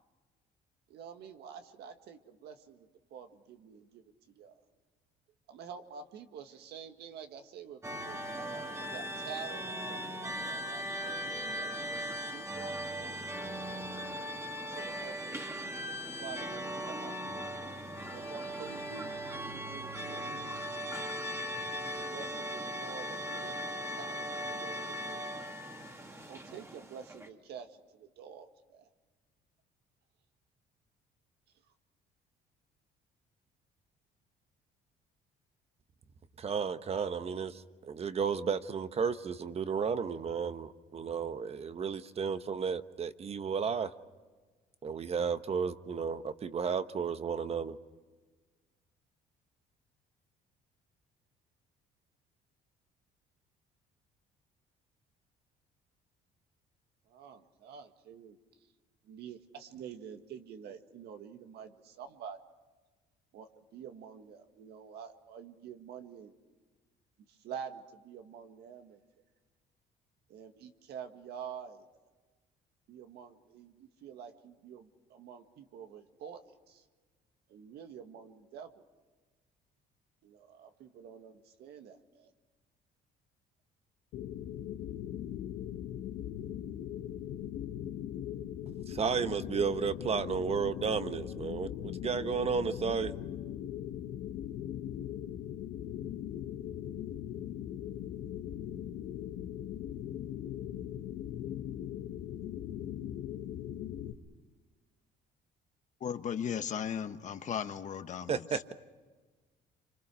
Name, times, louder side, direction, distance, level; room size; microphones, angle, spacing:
voice 1, 0.9-4.6 5.5-8.2 8.8-13.5 14.6-15.7 16.2-17.2 18.1-20.6 22.0-25.3 26.3-28.9 57.1-58.4 59.0-62.4 63.3-66.3 67.3-69.0 70.3-71.8 72.9-76.8 77.5-78.8 80.2-82.3, right 7 dB, 75° right, 1.9 m, -48 dB
sound 1, 7.8-27.3, equal, 15° right, 2.3 m, -39 dB
voice 2, 36.4-43.9 44.8-47.8 88.9-93.1 108.3-108.7, right 6 dB, 35° right, 1.2 m, -33 dB
sound 2, 84.1-104.1, left 11 dB, 90° left, 1.5 m, -40 dB
voice 3, 106.0-108.6, left 8 dB, 45° left, 1.3 m, -36 dB
27.5 x 25.5 x 6.4 m
cardioid pair, 110°, 17 cm